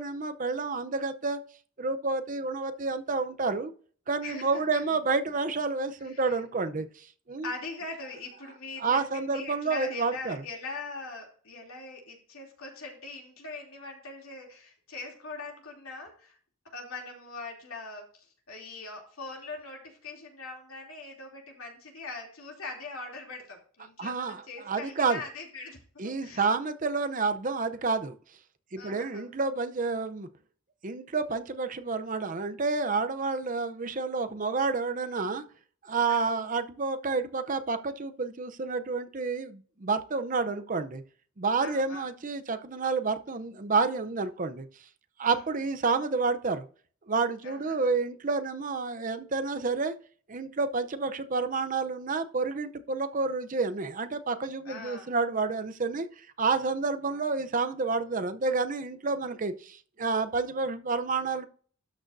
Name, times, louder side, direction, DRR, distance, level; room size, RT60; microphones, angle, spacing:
voice 1, 0.0-1.4 1.8-3.7 4.1-7.5 8.8-10.4 24.0-25.2 26.0-28.2 28.7-30.3 30.8-35.4 35.8-41.0 41.4-44.7 45.2-46.7 47.1-50.0 50.3-56.1 56.4-61.5, right 4 dB, 40° right, 10 dB, 0.7 m, -29 dB
voice 2, 4.2-4.8 6.0-6.4 7.4-16.4 16.7-26.5 28.8-29.3 36.1-36.4 41.6-42.1 45.2-45.4 47.4-47.9 54.6-55.2 57.1-57.5, left 3 dB, 90° left, 0 dB, 3.0 m, -42 dB
12.5 x 6.4 x 2.6 m, 0.44 s
head